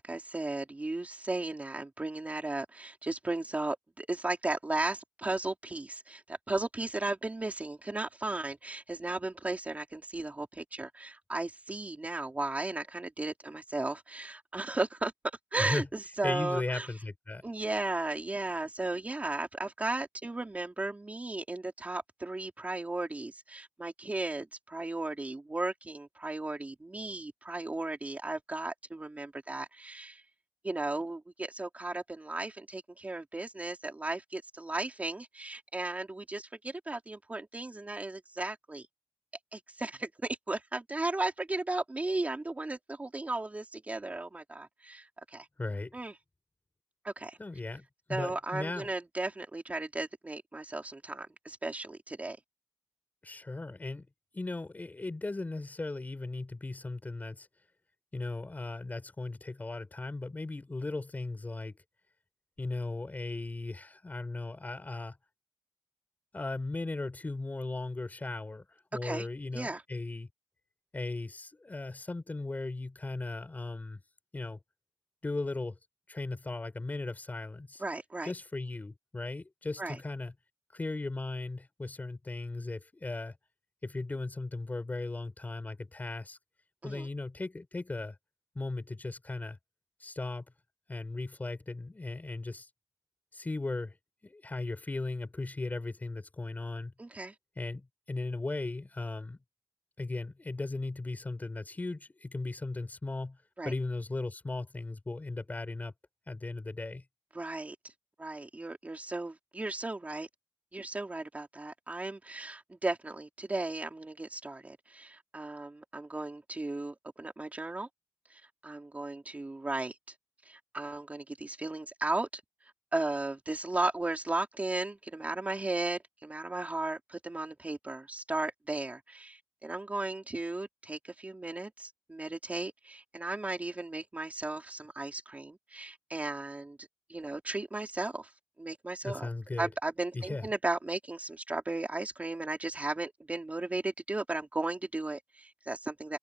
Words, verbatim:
I said, you saying that and bringing that up just brings out it's like that last puzzle piece. That puzzle piece that I've been missing and could not find has now been placed there, and I can see the whole picture. I see now why, and I kind of did it to myself. It So, usually happens like that. yeah, yeah. So, yeah, I've, I've got to remember me in the top three priorities. My kids, priority, working, priority, me, priority. I've got to remember that. You know, we get so caught up in life and taking care of business that life gets to lifing and we just forget about the important things. And that is exactly, exactly what I've done. How do I forget about me? I'm the one that's holding all of this together. Oh my God. Okay. Right. Mm, okay. Oh, yeah. But So I'm going now to definitely try to designate myself some time, especially today. sure, and, you know, it it doesn't necessarily even need to be something that's, you know, uh, that's going to take a lot of time, but maybe little things like, you know, a I don't know, a a a minute or two more longer shower Okay. or, you know, Yeah. a a s uh, something where you kinda, um, you know, do a little train of thought, like a minute of silence Right. Right. just for you, right? Just to Right. kinda clear your mind with certain things. If, uh, if you're doing something for a very long time, like a task, well, then, Hmm. you know, take a take a moment to just kinda stop and reflect and and and just see where how you're feeling, appreciate everything that's going on. Okay. And and in a way, um, again, it doesn't need to be something that's huge. It can be something small, but Right. even those little small things will end up adding up at the end of the day. Right, right. You're you're so you're so right. You're so right about that. I'm definitely today I'm going to get started. Um, I'm going to open up my journal. I'm going to write. I'm going to get these feelings out of this lock where it's locked in, get them out of my head, get them out of my heart, put them on the paper. Start there. Then I'm going to take a few minutes, meditate, and I might even make myself some ice cream and, you know, treat myself, make That myself. sounds I've, good. I've been Yeah. thinking about making some strawberry ice cream and I just haven't been motivated to do it, but I'm going to do it 'cause that's something that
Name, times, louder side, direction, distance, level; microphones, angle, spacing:
voice 1, 0.0-15.1 15.5-16.9 17.4-30.2 30.6-38.9 39.5-45.1 45.3-45.5 45.9-46.1 47.0-47.4 48.1-52.4 69.0-69.3 69.5-69.8 77.8-78.3 79.8-80.0 86.8-87.1 97.0-97.3 103.6-103.7 107.3-107.8 108.2-110.3 110.7-117.9 118.3-119.9 120.4-122.4 122.9-136.8 137.1-138.3 138.6-139.3 139.6-146.2, right 2 dB, 20° right, 4.4 m, -35 dB
voice 2, 16.2-17.4 45.6-45.9 47.4-48.9 53.2-54.1 54.3-57.5 58.1-61.8 62.6-65.2 66.3-68.7 68.9-70.3 70.9-74.0 74.3-74.6 75.2-75.8 76.1-77.8 78.2-80.3 80.7-83.4 83.8-86.4 86.8-88.2 88.6-89.6 90.0-90.4 90.9-92.7 93.3-94.0 94.2-96.9 97.6-99.4 100.0-103.4 103.6-105.9 106.3-107.0 139.0-139.7 140.1-140.5, left 2 dB, 20° left, 7.1 m, -37 dB
wide cardioid pair, 175°, 8 cm